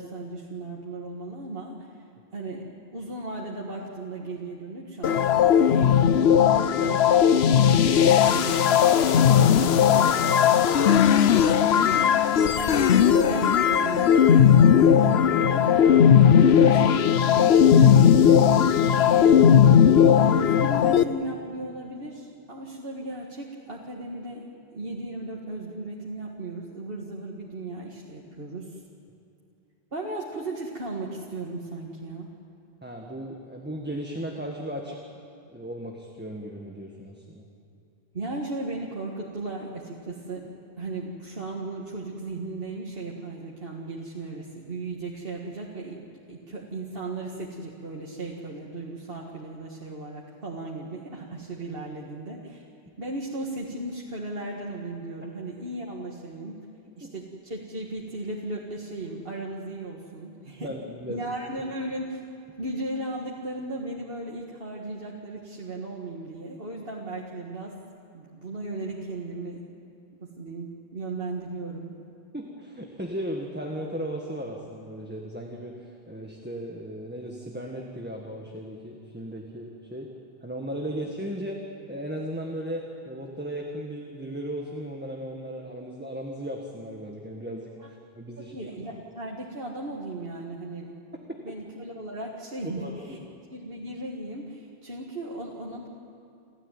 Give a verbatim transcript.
sadece şunlar bunlar olmalı ama hani uzun vadede baktığımda geriye dönük şu an. Akademide yedi yirmi dört özgür üretim yapmıyoruz. Zıvır zıvır bir dünya işte yapıyoruz. Ben biraz pozitif kalmak istiyorum sanki ya. Ha, bu bu gelişime karşı bir açık olmak istiyorum gibi mi diyorsun aslında? Yani şöyle beni korkuttular açıkçası. Hani şu an bu çocuk zihnindeymiş ya, yapay zekanın gelişme evresi. Büyüyecek, şey yapacak ve insanları seçecek böyle şey böyle duygusal köle şey olarak falan gibi aşırı ilerlediğinde. Ben işte o seçilmiş kölelerden olayım diyorum. Hani iyi anlaşayım, işte ChatGPT ile flörtleşeyim, aramız iyi olsun. Yarın öbür gün gücü ele aldıklarında beni böyle ilk harcayacakları kişi ben olmayayım diye. O yüzden belki de biraz buna yönelik kendimi, nasıl diyeyim, yönlendiriyorum. şey bir Terminator havası var aslında böyle şeyde. Sanki bir işte neydi, Sibernetti galiba o şeydeki, filmdeki şey. Hani onları ele geçirince en azından böyle robotlara yakın bir birileri olsun, onlar hemen onlara aramızı, aramızı yapsınlar birazcık. Yani birazcık bizi şey... Ya, içerideki adam olayım yani, hani beni köle olarak şey, girme gireyim. Çünkü ona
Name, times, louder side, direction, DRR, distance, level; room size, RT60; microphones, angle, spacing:
voice 1, 0.0-1.9 2.3-5.3 5.7-15.9 16.2-19.6 20.1-24.5 24.7-28.8 29.9-32.3 38.1-40.5 40.8-46.0 46.3-52.7 53.0-56.7 57.0-60.7 61.1-62.2 62.6-67.7 68.1-69.6 70.2-72.0 87.8-87.9 88.4-90.9 91.4-93.2 93.5-95.9, right 2 dB, 65° right, -2 dB, 2.0 m, -36 dB
sound 1, 5.0-21.0, left 8 dB, 85° left, 1.0 m, -18 dB
voice 2, 32.8-35.0 35.5-37.4 55.2-55.3 57.0-57.1 60.5-61.2 72.3-80.1 80.4-88.7 91.3-91.5 92.8-93.3, equal, 10° right, 0 dB, 1.7 m, -36 dB
29.5 x 13.5 x 9.1 m, 2.7 s
omnidirectional pair, 1.0 m